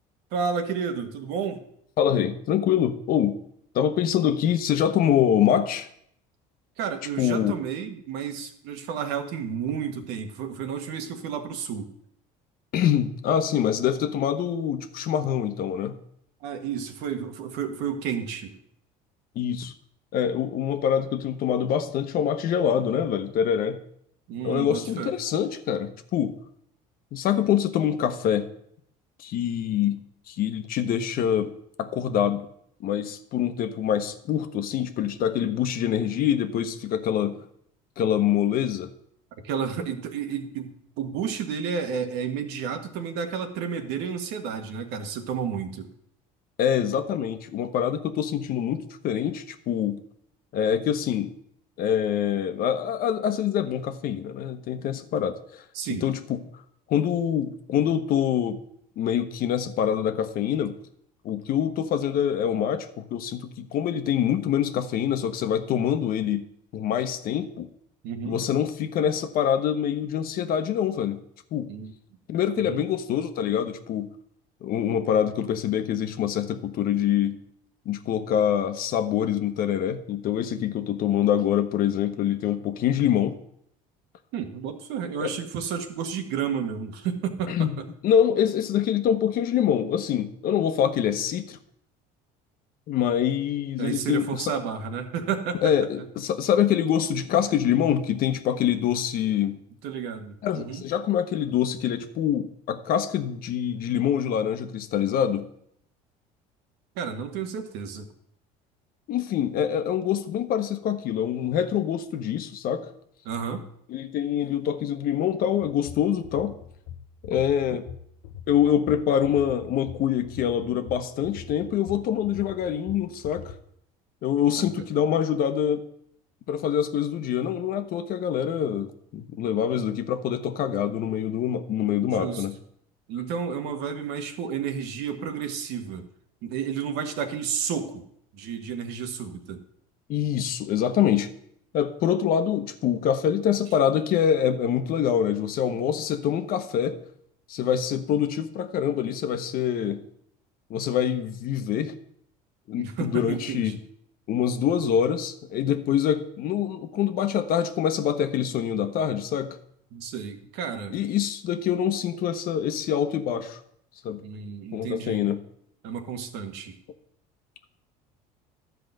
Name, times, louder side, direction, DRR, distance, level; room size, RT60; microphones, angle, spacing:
voice 1, 0.3-1.6 6.8-11.9 16.4-18.6 24.3-25.1 39.4-45.9 55.7-56.0 68.0-68.4 71.7-71.9 72.7-72.8 84.3-87.9 93.8-95.6 99.8-100.8 106.9-108.1 113.2-113.6 124.6-124.7 132.1-132.4 133.1-136.1 136.4-138.1 138.3-139.6 152.8-153.8 159.9-161.0 164.2-165.2 165.8-166.8, right 7 dB, 75° right, 6 dB, 1.6 m, -31 dB
voice 2, 2.0-3.4 3.7-5.9 7.2-7.6 12.7-16.0 19.3-19.7 20.1-23.8 24.4-26.3 27.1-28.5 29.2-30.0 30.3-31.5 31.8-32.5 32.8-37.4 38.0-38.9 46.6-50.0 50.5-51.3 51.8-55.6 56.0-56.6 56.9-58.6 59.0-60.8 61.2-67.7 68.2-71.2 71.5-71.7 72.3-74.1 74.6-77.4 77.8-83.4 85.2-85.3 87.5-87.7 88.0-91.6 92.9-94.3 95.6-99.6 100.4-105.5 109.1-112.9 113.9-116.6 117.2-117.8 118.5-123.5 124.2-125.8 126.5-132.6 140.1-141.3 141.7-147.0 147.5-150.0 150.7-151.9 152.7-153.7 154.3-159.6 160.9-163.6 164.0-164.2 164.7-165.4, left 9 dB, 55° left, 9 dB, 1.1 m, -25 dB
sound 1, 115.6-123.6, left 9 dB, 75° left, 0.9 m, -42 dB
12.0 x 4.9 x 7.8 m, 0.71 s
supercardioid pair, 100°, 17 cm